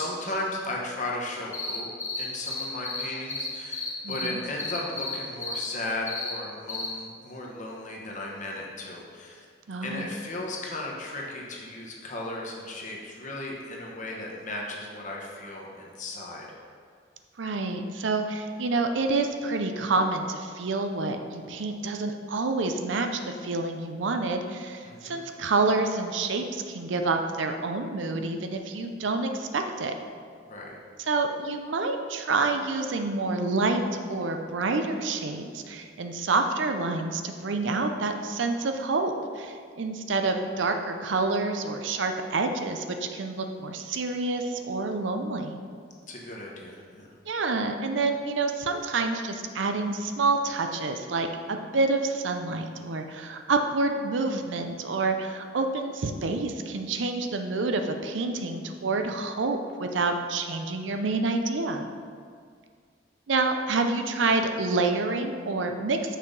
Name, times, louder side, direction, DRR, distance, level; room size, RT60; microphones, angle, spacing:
voice 1, 0.0-1.9 2.2-9.4 9.8-16.5 24.8-25.2 30.5-30.8 46.1-47.1, left 2 dB, 45° left, -2 dB, 1.1 m, -35 dB
sound 1, 1.5-3.0 3.3-4.3 4.6-5.1 5.4-5.6 6.1-6.3 6.7-6.9, left 3 dB, 20° left, 1.3 m, -32 dB
voice 2, 4.0-4.4 9.7-10.1 17.4-29.9 31.1-45.6 47.3-61.9 63.3-66.2, right 3 dB, 85° right, 6 dB, 0.6 m, -28 dB
5.9 x 4.7 x 5.3 m, 2.1 s
head